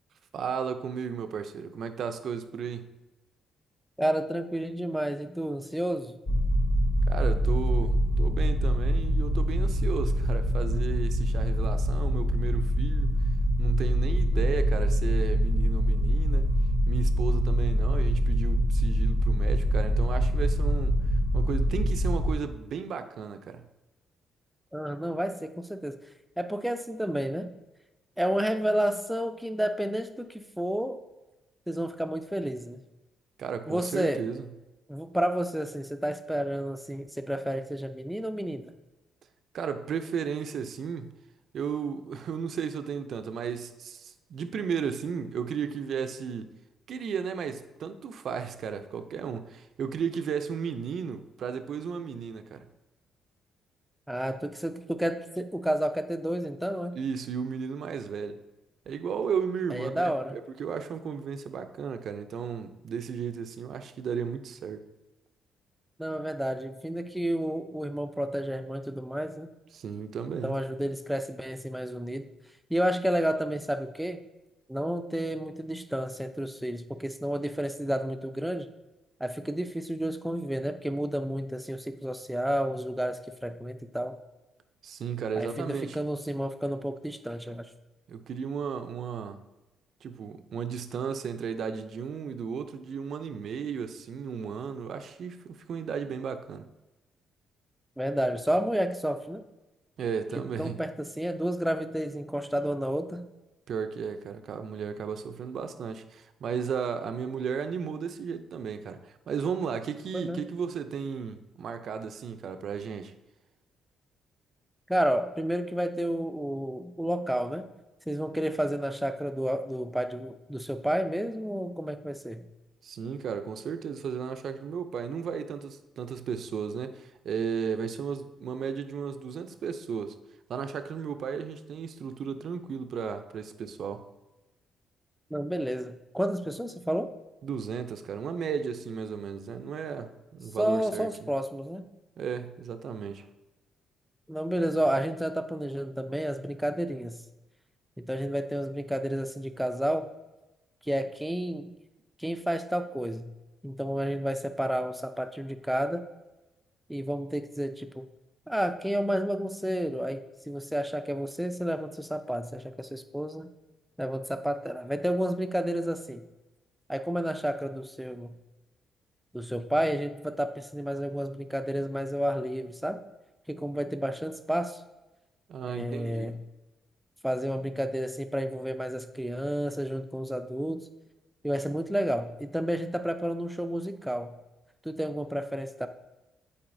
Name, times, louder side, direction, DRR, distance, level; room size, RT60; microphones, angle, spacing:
voice 1, 0.3-2.9 7.1-13.2 13.6-16.5 16.9-21.0 21.3-23.6 33.4-34.5 39.5-41.1 41.5-46.5 46.9-52.7 56.9-58.4 58.9-64.9 69.7-70.5 84.8-86.0 88.1-89.4 90.0-96.7 100.0-100.8 103.7-113.1 122.8-130.2 130.5-134.0 137.4-141.1 142.2-143.3 175.5-176.4, right 6 dB, 65° right, 9 dB, 0.4 m, -34 dB
voice 2, 4.0-6.2 14.3-14.5 24.7-25.9 26.4-27.5 28.2-31.0 31.7-32.8 33.7-34.2 34.9-38.7 54.1-57.0 59.7-60.4 66.0-69.5 70.4-72.3 72.7-74.2 74.7-78.7 79.2-84.2 85.4-87.7 98.0-99.4 100.6-103.3 110.1-110.4 114.9-117.7 118.1-122.4 135.3-137.1 140.6-141.8 144.3-147.2 148.1-150.1 150.8-151.7 152.2-153.3 153.6-156.1 156.9-158.0 158.5-160.2 160.5-163.5 164.0-166.2 166.9-168.3 169.3-173.0 173.5-174.8 175.7-176.4 177.2-180.8 181.4-184.3 184.8-185.9, equal, 5° right, 8 dB, 0.5 m, -30 dB
sound 1, 6.3-22.3, equal, 50° left, 1.3 m, -25 dB
8.7 x 4.1 x 2.6 m, 1.0 s
cardioid pair, 90°, 0 cm